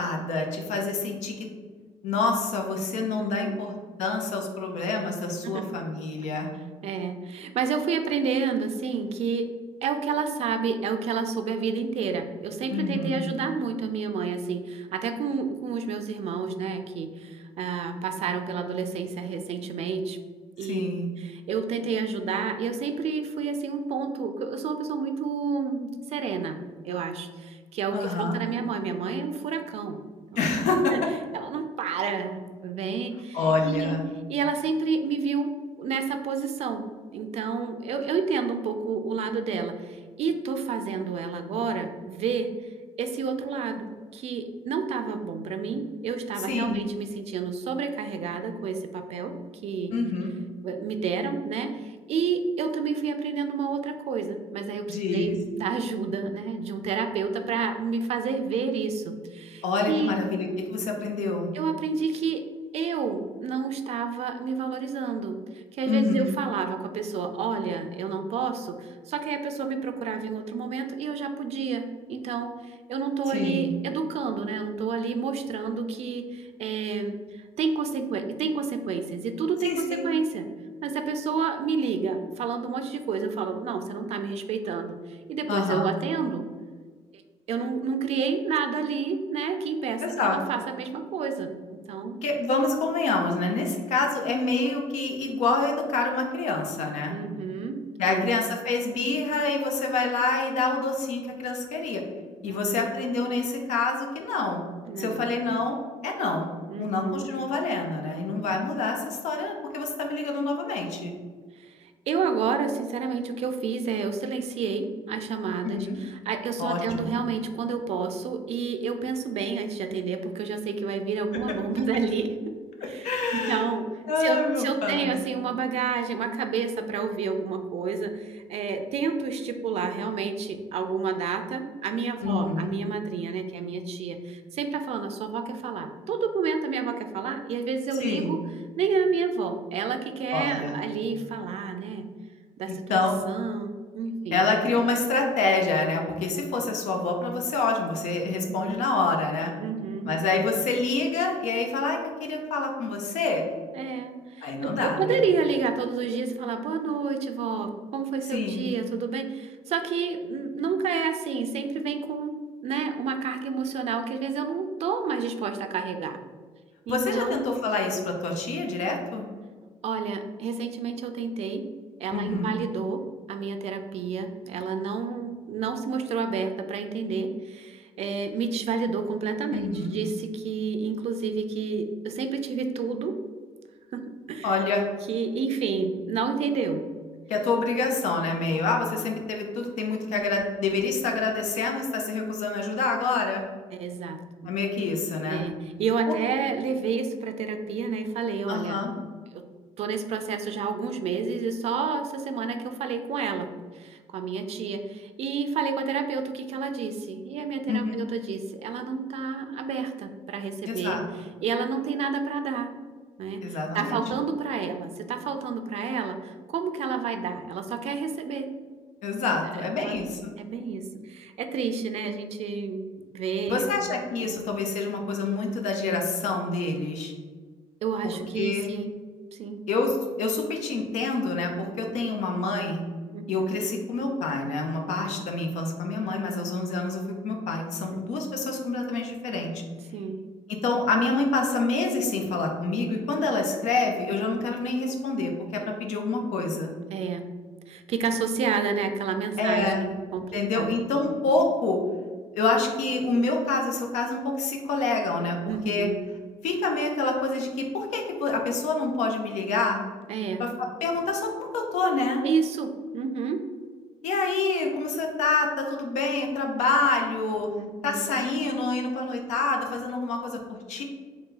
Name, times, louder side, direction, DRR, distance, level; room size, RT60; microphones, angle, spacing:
voice 1, 0.0-1.3 2.0-6.5 12.7-13.2 20.7-21.1 27.9-28.4 30.4-31.0 33.3-34.0 46.5-46.8 49.9-50.3 54.9-55.4 59.6-61.5 65.9-66.3 73.3-73.7 79.6-80.0 85.5-85.9 90.0-90.4 92.2-97.1 98.0-102.0 102.4-104.6 105.0-105.8 106.0-106.5 106.8-111.1 115.6-116.0 116.6-117.1 122.8-123.6 124.1-125.2 132.2-132.7 138.0-138.3 140.3-140.8 142.9-143.2 144.3-149.5 150.1-153.4 154.4-155.2 158.3-158.6 166.9-169.3 172.1-172.5 179.5-180.0 184.4-184.8 187.3-193.4 194.4-195.4 198.5-198.9 207.7-208.0 210.6-211.0 213.4-214.0 219.0-220.3 223.5-227.1 228.0-228.7 229.7-232.8 233.3-239.6 240.5-246.7 249.4-249.9 250.3-251.8 252.3-255.9 256.4-259.8 260.4-260.5 260.8-262.2 264.0-267.5 267.8-270.8, left 3 dB, 80° left, 3 dB, 0.6 m, -27 dB
voice 2, 3.2-3.6 5.5-5.6 6.8-9.5 9.8-20.2 20.6-20.8 21.2-26.6 26.8-30.0 30.3-30.6 30.9-31.0 31.3-34.0 34.3-35.5 35.8-42.5 43.0-49.3 49.6-49.9 50.6-60.2 61.5-62.4 62.7-71.8 72.1-79.7 80.0-80.5 80.8-86.5 87.1-87.2 87.5-92.2 97.1-97.8 98.1-98.4 102.5-102.9 104.9-105.3 106.7-107.3 111.6-122.4 122.8-123.8 124.2-138.4 138.8-142.1 142.6-143.0 143.3-144.5 148.5-148.8 149.6-150.1 153.7-166.2 166.9-167.4 169.8-171.7 172.0-173.0 173.3-183.2 183.9-184.0 184.3-184.6 185.1-186.9 193.7-194.5 195.3-195.5 195.8-198.8 199.3-199.4 199.8-203.5 203.7-211.0 211.4-212.7 213.2-218.5 219.8-220.0 220.5-222.9 223.1-223.8 224.2-224.5 227.8-228.9 229.3-229.6 231.6-232.0 233.1-233.5 239.9-240.2 246.9-247.3 247.7-250.8 255.5-256.0 260.1-260.4 262.2-263.4 267.6-268.2, right 5 dB, 60° right, 7 dB, 0.4 m, -30 dB
3.9 x 2.3 x 3.7 m, 1.5 s
cardioid pair, 105°, 12 cm